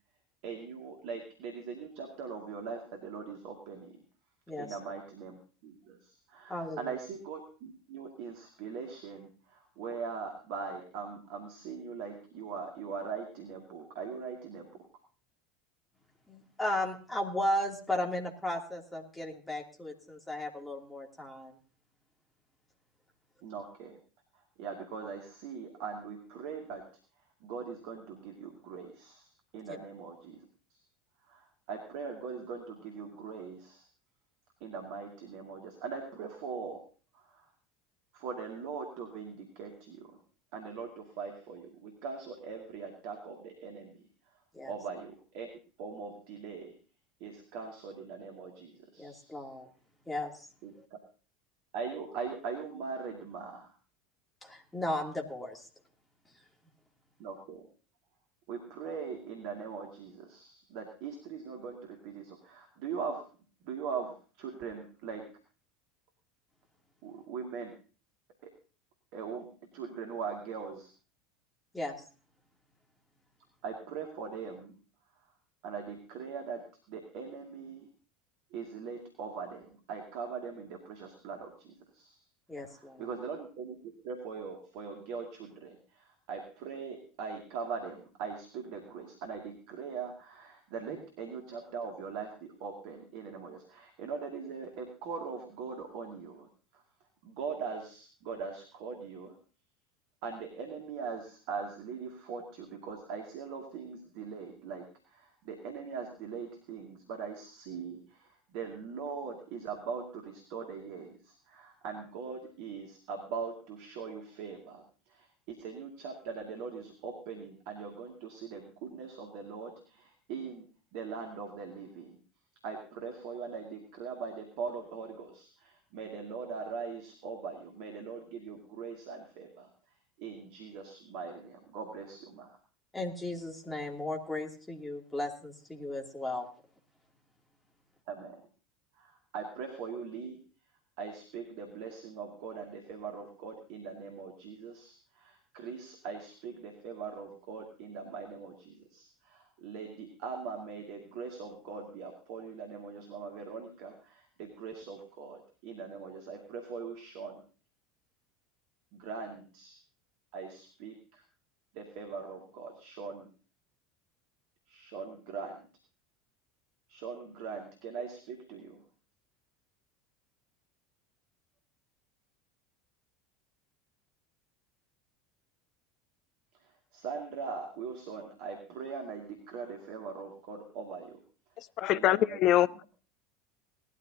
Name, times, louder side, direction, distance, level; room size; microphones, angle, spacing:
voice 1, 0.4-4.0 4.6-5.4 5.6-14.7 23.4-24.0 24.6-26.8 27.4-30.4 30.7-30.8 31.3-33.9 34.6-36.8 37.1-37.5 38.1-40.2 40.5-44.1 44.6-45.5 45.8-46.7 47.2-49.3 50.6-50.7 51.7-53.7 57.2-57.7 58.5-63.2 63.6-65.3 67.0-67.7 68.4-68.5 69.1-69.5 69.7-70.9 73.6-74.8 75.6-77.9 78.5-82.2 82.7-83.8 84.0-96.8 97.2-99.4 100.2-114.8 115.1-120.7 120.9-122.1 122.6-129.7 130.2-132.5 138.1-138.4 139.0-140.4 141.0-157.4 158.9-159.8 160.3-161.2 161.7-163.3 164.7-165.7 166.9-168.8 176.9-181.2 181.9-182.7, right 5 dB, 55° right, 2.4 m, -41 dB
voice 2, 6.5-7.0 16.3-21.6 29.7-29.8 44.5-44.7 49.0-49.7 50.1-50.5 50.8-50.9 54.4-55.7 71.7-72.0 82.5-83.1 132.9-136.5, left 1 dB, 10° left, 2.9 m, -35 dB
voice 3, 181.6-182.8, left 13 dB, 45° left, 0.5 m, -25 dB
19.0 x 13.0 x 2.9 m
figure-of-eight pair, 75°, 0 cm